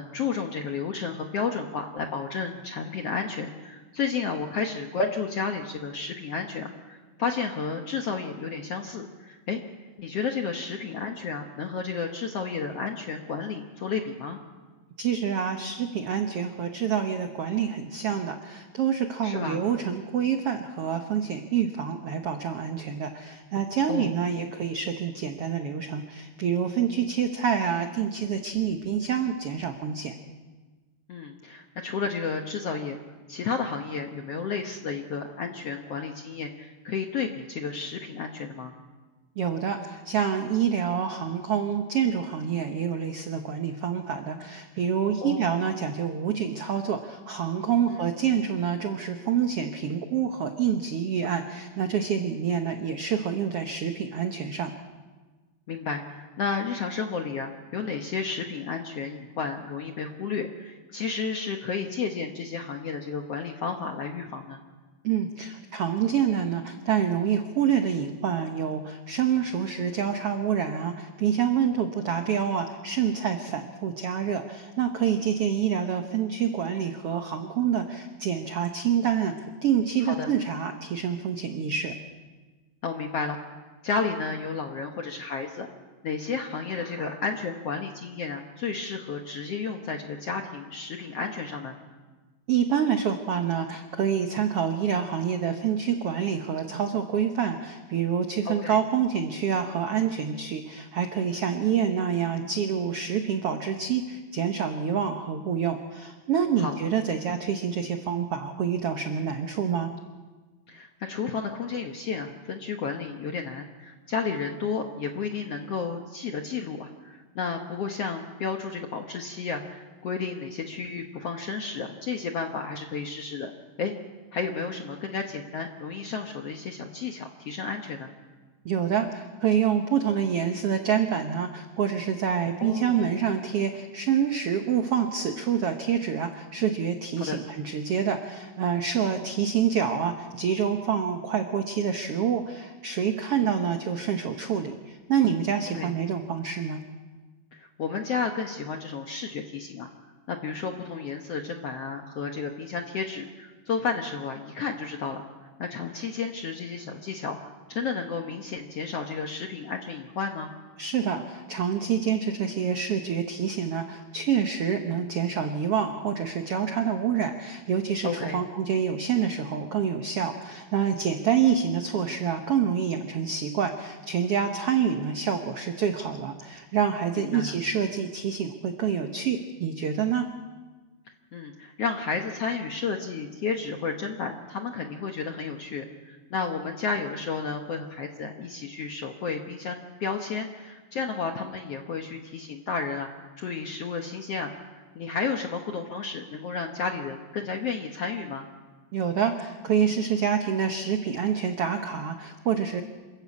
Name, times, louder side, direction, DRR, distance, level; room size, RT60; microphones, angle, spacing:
voice 1, 0.0-9.6 10.0-14.4 19.2-19.6 23.9-24.1 31.1-33.0 33.3-38.7 45.2-45.4 47.9-48.0 55.7-64.6 80.0-80.3 82.8-83.4 83.8-85.7 86.0-91.8 98.4-98.8 106.6-106.8 110.7-123.5 123.8-123.9 124.3-128.1 132.6-133.1 137.2-137.4 145.7-145.9 147.5-149.9 150.3-155.2 155.6-157.4 157.7-160.5 168.0-168.4 177.2-177.6 181.3-198.5, left 5 dB, 65° left, 4 dB, 1.5 m, -32 dB
voice 2, 15.0-30.1 39.4-54.7 65.0-79.3 79.6-81.9 92.5-109.9 128.6-146.8 160.8-180.3 198.9-202.8, right 8 dB, 80° right, 6 dB, 1.3 m, -27 dB
27.5 x 14.0 x 8.4 m, 1.3 s
omnidirectional pair, 4.3 m